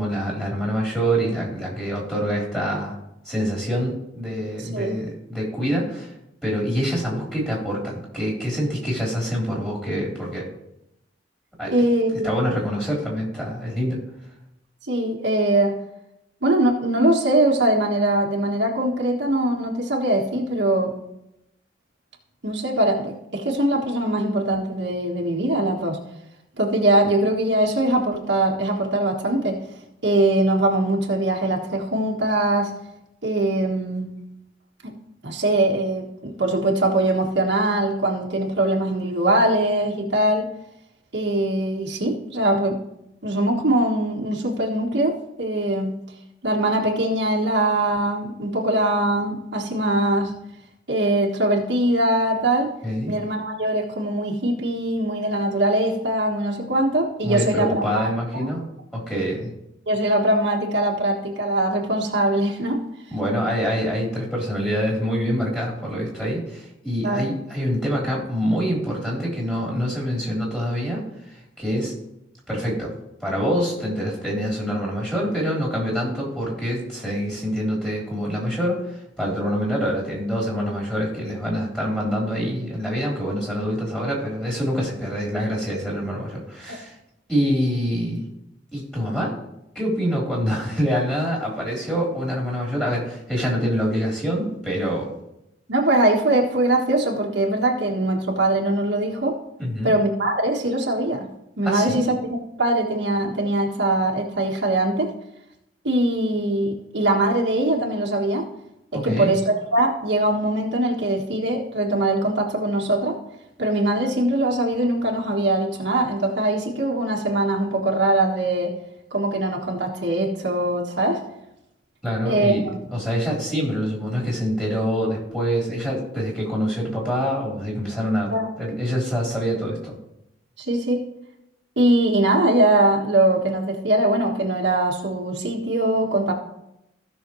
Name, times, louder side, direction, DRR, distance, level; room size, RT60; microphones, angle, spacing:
voice 1, 0.0-3.0 3.3-6.1 6.4-10.5 11.6-11.7 12.1-14.0 52.8-53.1 57.2-59.5 63.1-71.1 71.6-71.9 72.5-72.9 73.2-86.9 87.3-88.2 88.7-89.3 89.8-95.1 99.6-99.9 101.6-102.0 108.9-109.3 122.0-130.0, equal, 5° left, -4 dB, 3.8 m, -25 dB
voice 2, 11.6-12.3 14.9-15.8 16.4-20.9 22.4-26.0 26.6-29.6 30.0-32.7 33.2-34.1 35.2-40.5 41.1-42.8 43.2-46.0 46.4-50.3 50.9-52.7 53.1-58.1 58.4-58.5 59.9-62.8 67.0-67.3 95.7-99.4 99.8-101.3 101.6-105.1 105.8-108.5 108.9-113.2 113.6-118.7 119.1-121.2 122.2-122.8 128.3-128.5 130.6-131.0 131.8-136.3, right 1 dB, 70° right, -1 dB, 1.6 m, -22 dB
16.0 x 6.3 x 3.2 m, 0.82 s
head